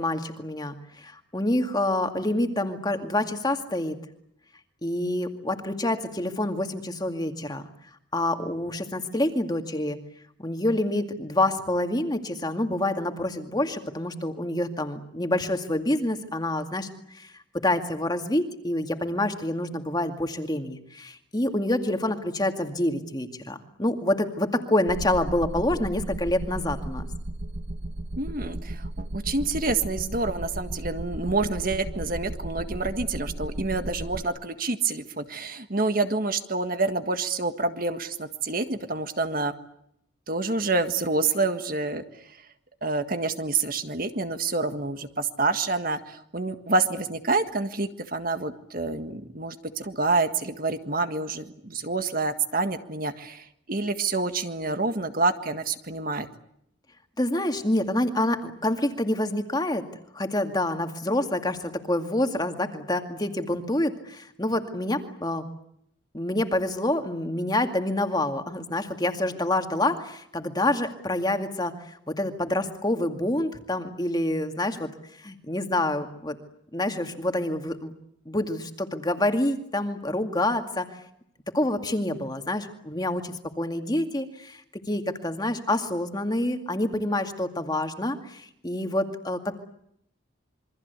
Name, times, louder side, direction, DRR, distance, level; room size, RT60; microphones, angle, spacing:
voice 1, 0.0-4.0 4.8-7.7 8.1-10.0 10.4-16.9 17.1-27.1 57.2-59.8 60.1-65.4 66.1-74.9 75.2-76.4 76.7-77.9 78.3-81.0 81.5-84.6 84.9-89.5, left 1 dB, 20° left, 6 dB, 2.2 m, -27 dB
sound 1, 24.9-34.2, right 1 dB, 60° right, 1.1 m, -35 dB
voice 2, 28.2-39.5 40.3-42.0 42.8-56.3, right 3 dB, 45° right, 8 dB, 1.7 m, -27 dB
27.5 x 24.0 x 8.2 m, 0.73 s
head